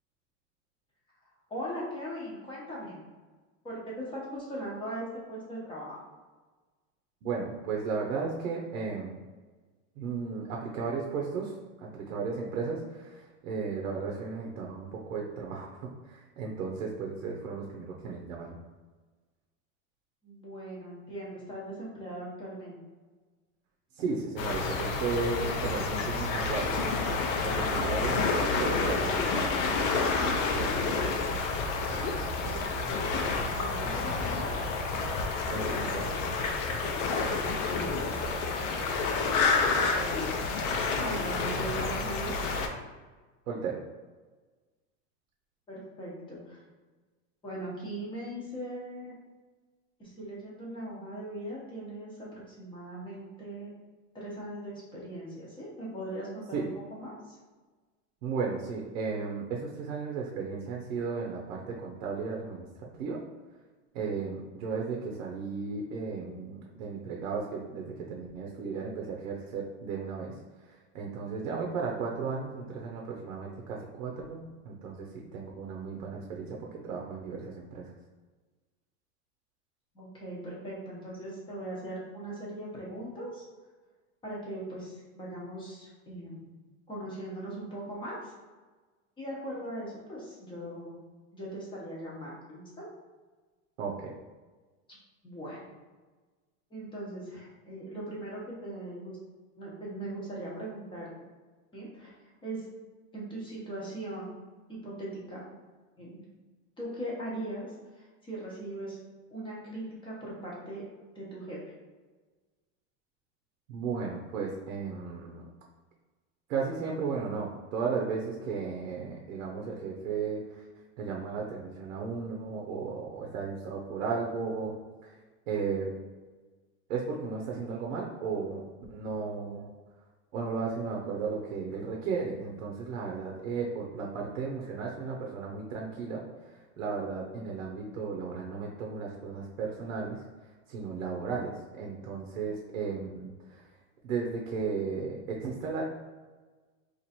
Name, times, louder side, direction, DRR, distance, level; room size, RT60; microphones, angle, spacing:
voice 1, 1.5-3.1 3.6-6.0 20.2-22.8 32.5-34.7 37.2-38.4 39.9-40.5 41.0-42.4 45.7-46.6 47.4-49.1 50.0-53.7 54.1-57.4 79.9-83.4 84.2-86.6 86.9-88.3 89.2-91.0 91.3-92.8 94.9-95.0 95.2-95.7 96.7-99.1 99.6-101.3 101.7-102.2 102.4-102.7 103.1-104.3 104.8-105.5 106.0-106.2 106.8-109.0 109.3-110.8 111.1-111.6, right 1 dB, 15° left, -6 dB, 0.7 m, -40 dB
voice 2, 7.2-9.2 10.0-18.6 23.9-31.2 35.5-36.1 43.5-43.8 56.5-56.6 58.2-63.2 63.9-70.4 70.6-77.9 93.8-94.1 113.7-115.4 116.5-120.6 121.0-125.1 125.5-125.9 126.9-129.7 130.3-140.2 140.7-143.7 144.0-145.8, right 5 dB, 90° right, -1 dB, 0.8 m, -35 dB
sound 1, 24.4-42.7, left 4 dB, 85° left, 0.7 m, -29 dB
3.0 x 2.5 x 4.1 m, 1.3 s
supercardioid pair, 160°, 38 cm